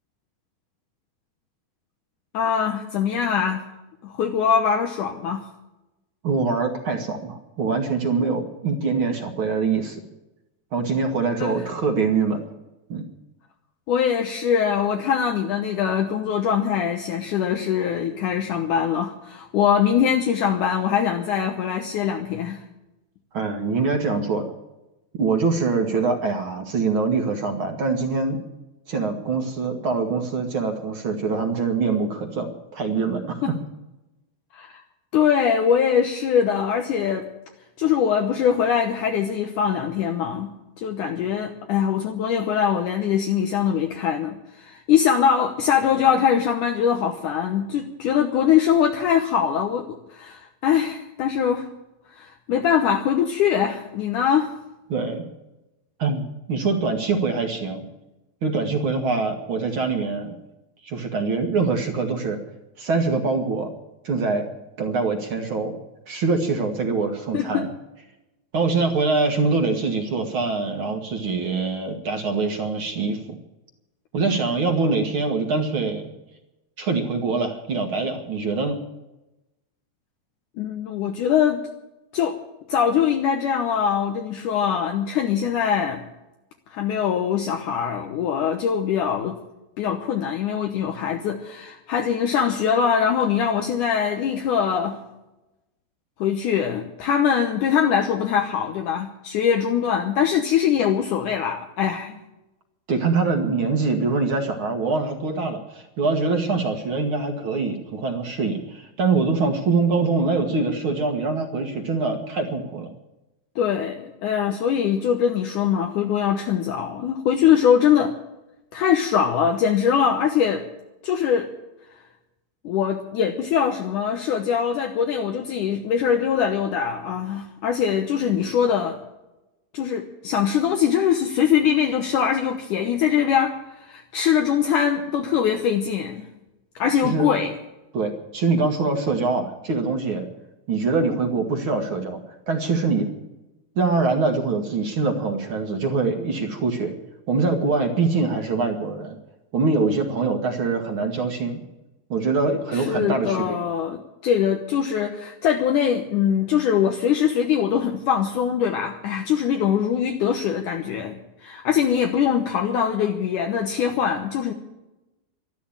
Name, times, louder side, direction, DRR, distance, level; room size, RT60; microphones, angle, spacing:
voice 1, 2.3-3.6 4.0-5.5 11.4-11.5 13.9-22.6 33.4-33.5 34.5-34.8 35.1-37.3 37.8-40.5 40.8-51.7 52.1-54.6 67.3-67.6 80.6-81.6 82.1-82.4 82.7-86.1 86.7-89.4 89.8-95.0 96.2-102.2 113.6-118.1 118.7-120.6 121.0-121.5 122.6-129.0 129.7-136.3 136.8-137.5 152.7-164.5, left 8 dB, 70° left, 4 dB, 2.3 m, -22 dB
voice 2, 6.2-10.0 10.7-12.4 12.9-13.0 23.3-24.4 25.2-28.4 28.9-33.4 54.9-55.2 56.0-57.9 58.4-60.4 60.8-62.4 62.8-63.7 64.0-64.5 64.8-65.7 66.1-67.7 68.5-73.4 74.1-76.1 76.8-78.8 102.9-112.9 137.0-137.3 137.9-140.3 140.7-142.2 142.5-143.1 143.8-146.9 147.3-149.2 149.5-151.6 152.1-153.6, right 4 dB, 45° right, 5 dB, 1.9 m, -24 dB
12.5 x 12.0 x 8.6 m, 0.97 s
omnidirectional pair, 4.1 m